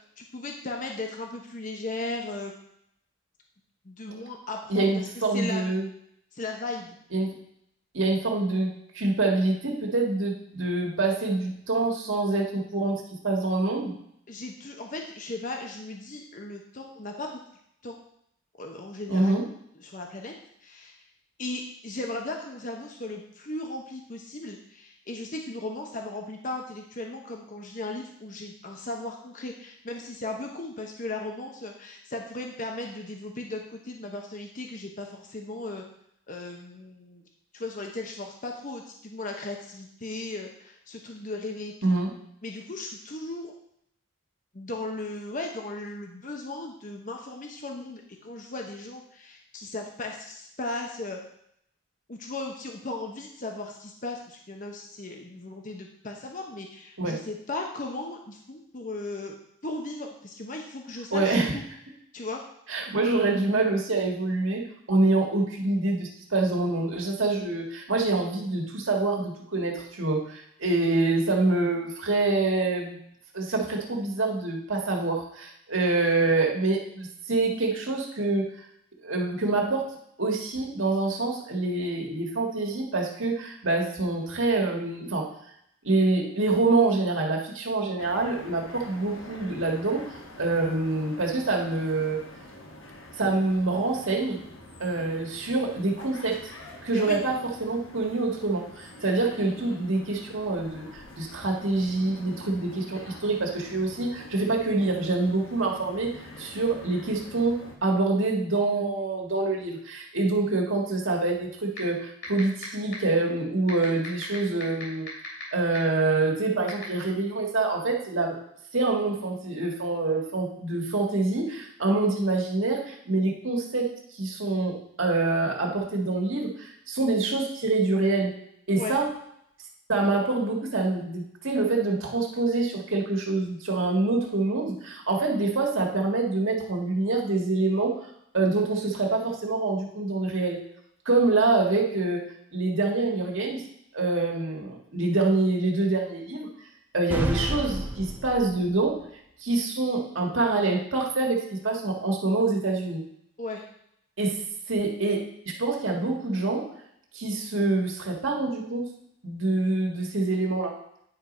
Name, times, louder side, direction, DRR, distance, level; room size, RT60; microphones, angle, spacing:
voice 1, 0.2-2.6 3.8-5.7 6.3-7.0 14.3-17.4 17.8-18.0 18.6-19.4 19.7-20.3 20.6-21.0 21.4-35.8 36.3-37.2 37.5-41.7 42.4-43.5 44.5-51.2 52.1-59.3 59.6-61.6 62.1-62.4 96.9-97.2 128.7-129.0 153.4-153.6, left 2 dB, 40° left, 2 dB, 0.9 m, -36 dB
voice 2, 4.7-5.9 7.1-7.3 7.9-13.9 19.1-19.4 41.8-42.1 57.0-57.2 61.1-61.5 62.7-64.6 64.9-73.0 73.3-78.5 79.0-79.8 80.2-85.2 85.8-90.0 90.4-92.2 93.2-94.4 94.8-96.3 96.8-106.1 106.4-115.1 115.5-118.4 118.7-128.3 128.7-129.1 129.9-137.9 138.3-140.6 141.1-142.2 142.5-143.6 143.9-146.5 146.9-148.9 149.4-153.0 154.2-154.3 154.7-155.2 155.5-156.6 157.1-158.8 159.2-160.7, right 3 dB, 75° right, 0 dB, 1.8 m, -26 dB
sound 1, 88.0-107.8, left 1 dB, 75° left, 1.4 m, -46 dB
sound 2, 111.8-111.9 112.2-112.6 112.9-113.0 113.7-115.4 115.7-115.8 116.7-116.8, left 6 dB, 55° left, 3.4 m, -36 dB
Orchestra Stab, 147.1-148.8, right 1 dB, 10° right, 0.6 m, -30 dB
9.9 x 4.7 x 5.3 m, 0.72 s
head